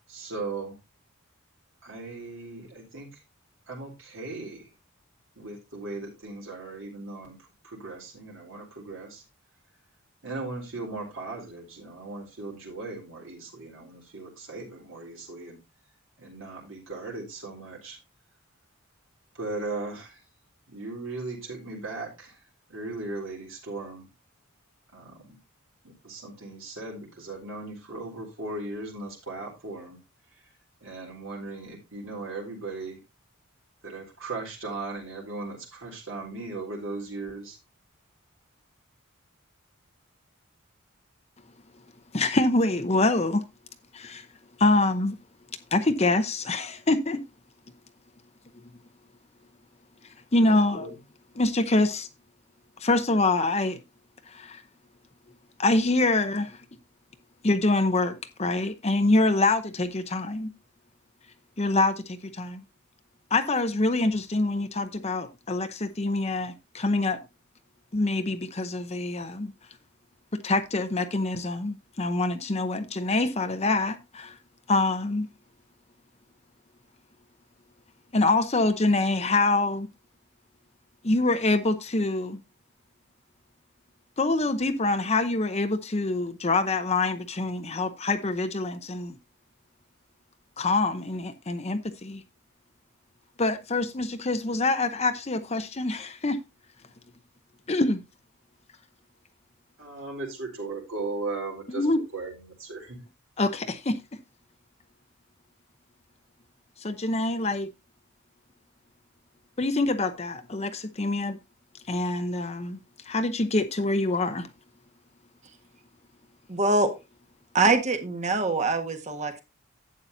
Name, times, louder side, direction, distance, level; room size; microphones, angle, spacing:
voice 1, 0.1-0.8 1.8-3.2 3.7-4.7 5.4-9.2 10.2-15.6 16.2-18.0 19.3-20.2 20.7-22.4 22.7-24.1 24.9-25.4 25.8-30.0 30.3-30.5 30.8-33.0 33.8-37.6 50.4-51.0 99.8-103.0, right 3 dB, 65° right, 3.6 m, -37 dB
voice 2, 42.1-43.4 43.9-44.3 44.6-45.2 45.7-47.2 50.3-50.9 51.4-52.1 52.8-53.8 54.3-54.6 55.6-56.6 57.4-60.5 61.6-62.6 63.3-67.2 67.9-69.5 70.4-74.4 74.7-75.3 78.1-79.9 81.0-82.4 84.2-89.2 90.6-92.2 93.4-96.4 97.7-98.0 101.7-102.0 103.4-104.0 106.8-107.7 109.6-111.4 111.9-112.8 113.0-114.5, left 2 dB, 30° left, 0.8 m, -25 dB
voice 3, 116.5-116.9 117.5-119.4, right 3 dB, 35° right, 1.5 m, -24 dB
12.0 x 8.6 x 2.7 m
head